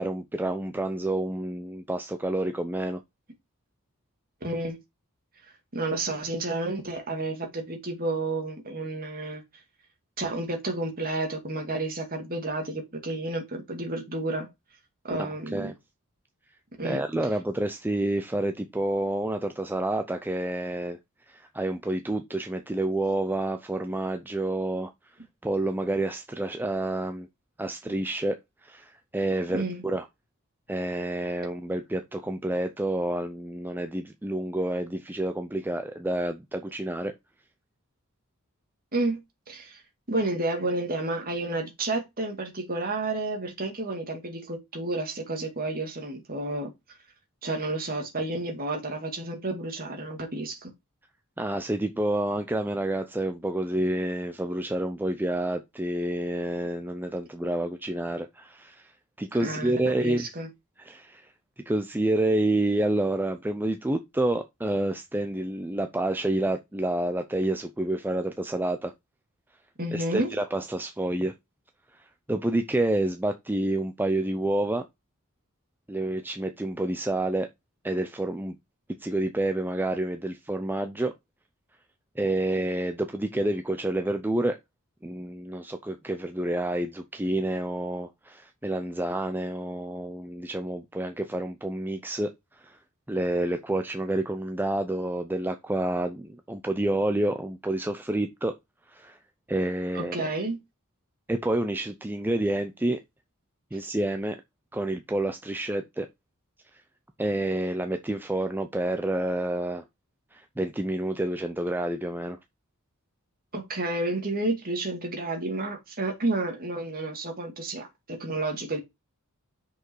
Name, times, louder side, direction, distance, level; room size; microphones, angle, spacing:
voice 1, 0.0-3.0 15.2-15.7 16.8-21.0 21.3-25.1 25.4-27.3 27.6-28.4 28.6-30.1 30.7-37.1 51.4-60.3 60.8-68.9 69.9-71.3 71.9-74.9 75.9-77.5 77.8-78.5 79.0-81.1 82.2-84.6 85.0-92.8 93.1-98.5 98.9-99.2 99.5-100.1 101.3-103.0 103.7-104.4 104.7-106.1 107.2-109.8 110.3-112.4, right 1 dB, 10° right, 0.5 m, -29 dB
voice 2, 4.4-4.8 5.7-9.4 10.2-14.5 15.0-15.7 16.8-17.0 29.5-29.8 38.9-39.2 39.5-39.8 40.1-46.7 47.4-50.7 59.4-60.5 69.8-70.3 99.9-100.6 113.5-118.8, right 2 dB, 40° right, 2.3 m, -31 dB
6.2 x 5.5 x 4.6 m
head